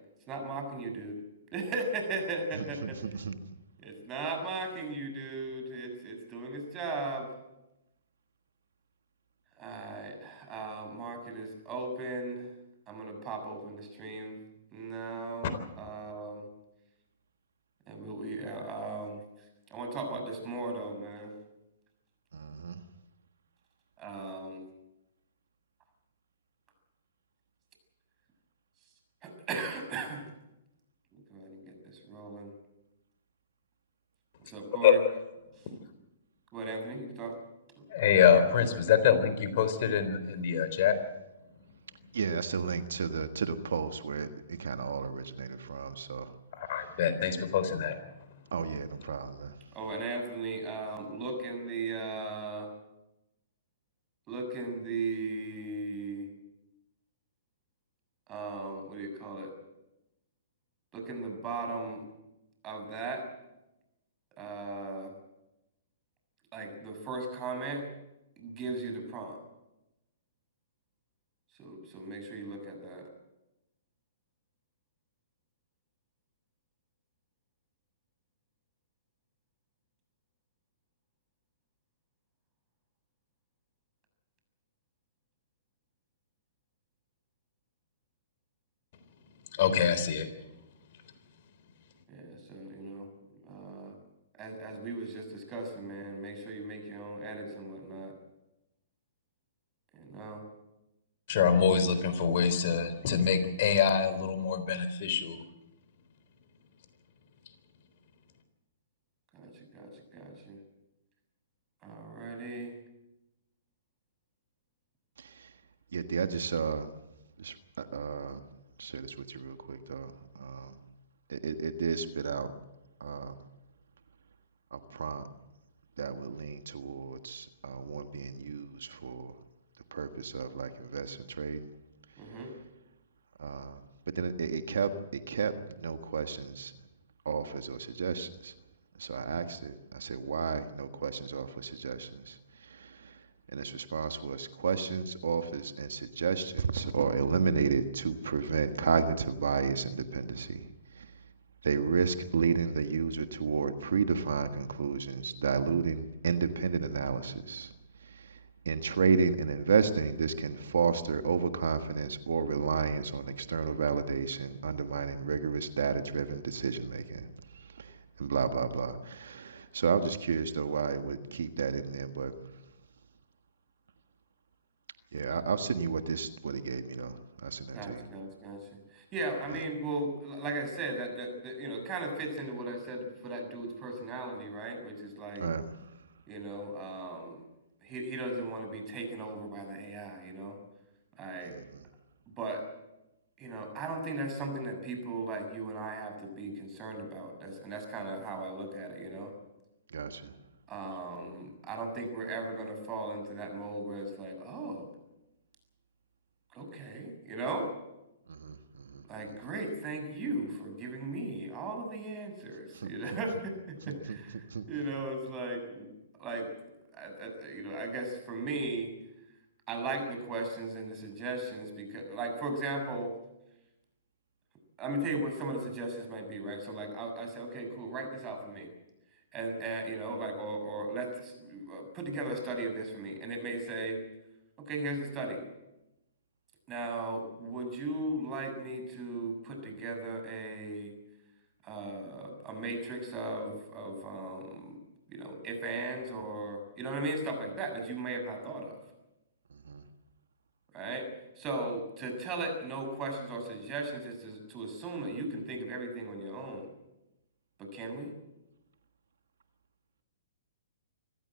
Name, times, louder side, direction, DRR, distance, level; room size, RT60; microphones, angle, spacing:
voice 1, 0.3-1.2 1.5-3.0 3.8-7.3 9.6-12.5 12.9-14.4 14.7-16.5 17.9-19.2 19.7-21.4 24.0-24.6 29.2-30.3 31.1-32.5 34.4-35.0 36.5-37.4 37.8-37.9 49.7-52.7 54.3-56.3 58.3-59.5 60.9-62.0 62.6-63.3 64.4-65.1 66.5-67.9 68.4-69.4 71.6-73.1 92.1-93.1 93.4-94.0 94.4-98.1 99.9-100.4 109.3-110.6 111.8-112.7 132.2-132.5 177.7-185.5 186.3-187.5 187.8-190.6 191.2-191.6 192.4-192.6 193.4-199.3 200.7-204.9 206.5-207.7 209.1-215.9 216.2-216.5 216.9-218.9 219.7-223.1 224.8-228.7 229.3-234.0 234.6-235.4 236.7-240.9 241.6-244.8 245.1-248.8 250.7-251.1 251.4-256.7 257.6-258.1, right 2 dB, 30° right, 4 dB, 6.9 m, -37 dB
voice 2, 2.5-3.4 22.3-22.8 42.1-46.3 48.5-49.6 115.2-115.5 115.9-116.9 117.4-118.4 118.8-120.8 121.3-122.5 123.0-123.4 124.7-125.3 126.0-129.4 129.9-131.7 132.2-132.4 133.4-133.8 134.1-136.7 137.2-138.5 139.0-143.3 143.5-151.1 151.6-157.7 158.0-158.4 158.6-172.3 175.1-178.1 179.5-179.6 185.4-185.7 191.4-191.8 199.9-200.4 208.3-209.0 209.4-209.5 212.7-213.2 213.9-214.2 214.5-214.6 249.5-249.8, right 6 dB, 80° right, 9 dB, 1.5 m, -32 dB
voice 3, 37.9-41.0 46.5-48.0 89.5-90.3 101.3-105.4, left 8 dB, 55° left, 10 dB, 3.8 m, -25 dB
26.0 x 15.0 x 7.9 m, 0.94 s
hypercardioid pair, 130°, 0 cm